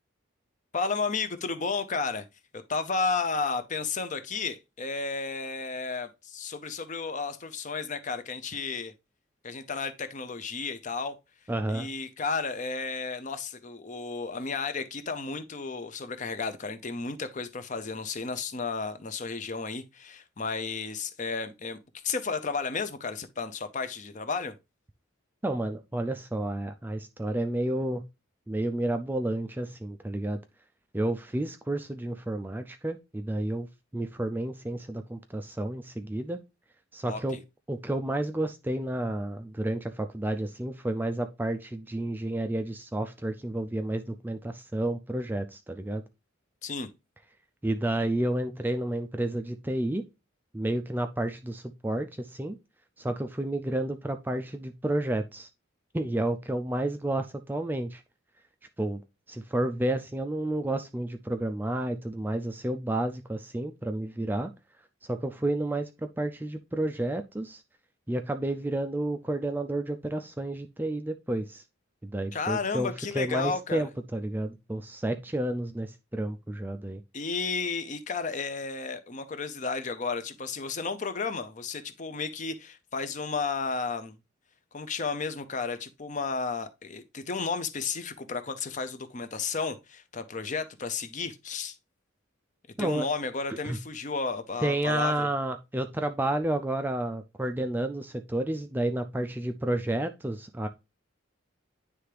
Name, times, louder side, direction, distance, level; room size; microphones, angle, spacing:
voice 1, 0.7-2.3 2.5-8.9 9.4-11.2 11.7-21.8 22.0-24.5 37.1-37.2 46.6-46.9 72.3-73.9 77.1-84.2 84.7-91.8 92.8-95.3, left 4 dB, 35° left, 0.6 m, -33 dB
voice 2, 11.5-11.9 25.4-28.0 28.5-30.4 30.9-33.7 33.9-36.4 36.9-37.4 37.7-46.0 47.6-50.0 50.5-52.6 53.0-55.5 55.9-58.0 58.8-59.0 59.3-64.5 65.0-67.6 68.1-71.6 72.0-77.0 92.8-93.0 93.6-93.8 94.6-100.7, right 1 dB, 10° right, 0.3 m, -31 dB
9.5 x 3.3 x 3.3 m
head